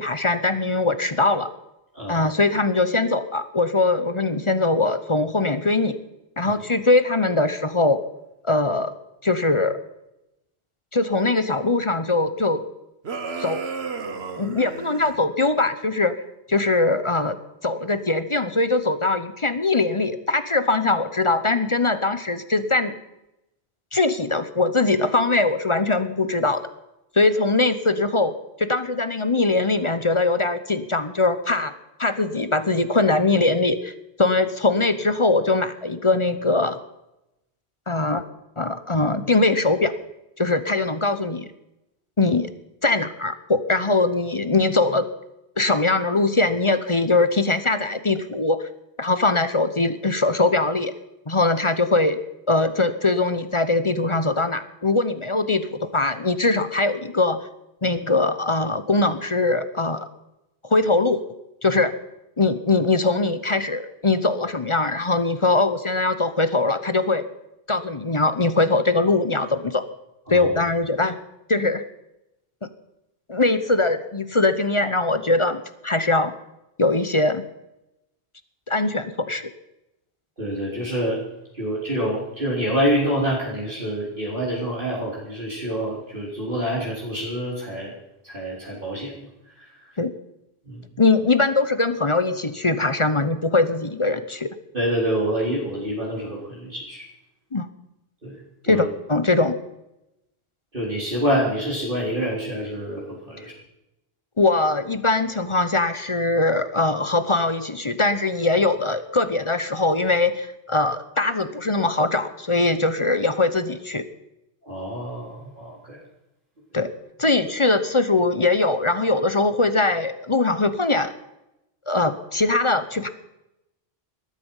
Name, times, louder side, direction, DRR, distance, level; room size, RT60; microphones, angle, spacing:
voice 1, 0.0-1.5 2.1-6.0 6.4-8.0 8.4-8.9 9.2-9.8 10.9-12.6 13.4-13.6 14.4-16.1 16.5-17.4 17.6-23.0 23.9-26.7 27.1-28.3 28.6-31.7 32.0-33.9 34.2-36.8 37.9-38.2 38.6-39.9 40.4-41.5 42.2-42.5 42.8-45.1 45.6-48.7 49.0-50.9 51.3-52.2 52.5-57.4 57.8-60.1 60.7-61.2 61.6-61.9 62.4-67.2 67.7-69.9 70.3-71.2 71.5-71.8 73.3-76.3 76.8-77.4 78.7-79.5 90.0-90.1 91.0-94.5 97.5-97.7 98.6-99.6 104.4-114.0 116.7-116.9 117.2-121.1 121.9-123.1, left 2 dB, 30° left, 12 dB, 0.9 m, -21 dB
voice 2, 1.9-2.3 70.3-70.5 80.4-81.2 81.5-87.9 88.2-89.3 89.6-89.9 90.6-90.9 94.7-97.1 98.2-98.4 98.7-98.8 100.7-103.5 114.6-116.0, equal, 50° right, -4 dB, 4.2 m, -27 dB
sound 1, 13.0-15.2, right 4 dB, 75° right, 1.6 m, -32 dB
20.0 x 12.5 x 5.6 m, 0.90 s
omnidirectional pair, 1.1 m